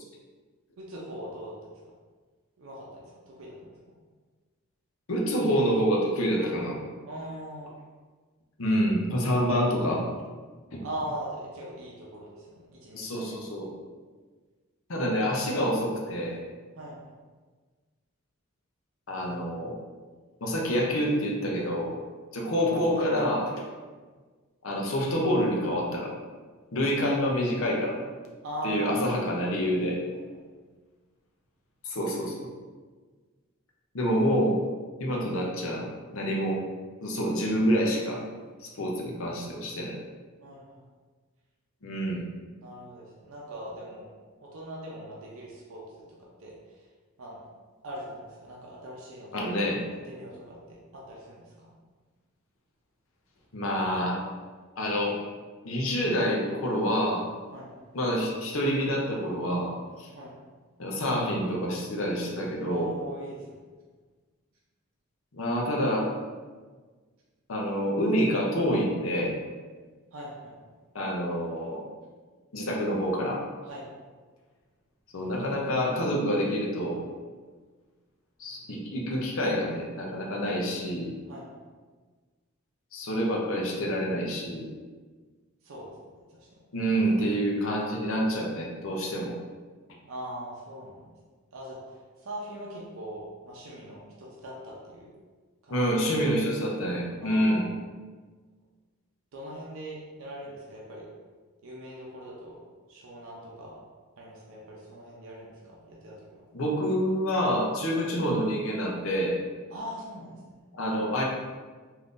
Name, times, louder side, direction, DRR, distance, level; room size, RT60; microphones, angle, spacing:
voice 1, 0.8-1.7 2.6-3.7 7.1-7.7 10.8-13.4 16.7-17.1 28.4-29.1 40.4-40.8 42.6-44.1 44.4-46.9 47.2-47.4 47.8-49.6 50.0-51.7 57.5-57.7 60.1-60.3 62.7-63.6 70.1-70.5 73.6-73.9 81.3-81.5 85.6-86.5 90.1-91.1 91.5-95.1 95.6-96.0 97.2-97.7 99.3-101.1 101.6-102.6 102.9-103.8 104.2-106.4 109.7-110.6, right 1 dB, 70° right, -4 dB, 0.5 m, -41 dB
voice 2, 5.1-6.8 8.6-10.0 10.7-10.8 12.9-13.7 14.9-16.4 19.1-19.7 20.4-21.9 22.3-23.5 24.6-26.2 26.7-28.0 28.6-30.0 31.8-32.5 33.9-34.6 35.0-35.8 36.1-36.6 37.0-38.2 38.6-40.0 41.8-42.3 49.3-49.8 53.5-54.2 54.8-55.2 55.6-57.2 57.9-59.7 60.0-60.1 60.8-62.9 65.3-66.1 67.5-69.4 70.9-71.8 72.5-73.4 75.1-77.0 78.4-81.1 82.9-84.7 86.7-89.3 95.7-97.6 106.5-109.4 110.7-111.2, equal, 70° left, -2 dB, 0.6 m, -27 dB
3.6 x 2.7 x 2.5 m, 1.4 s
head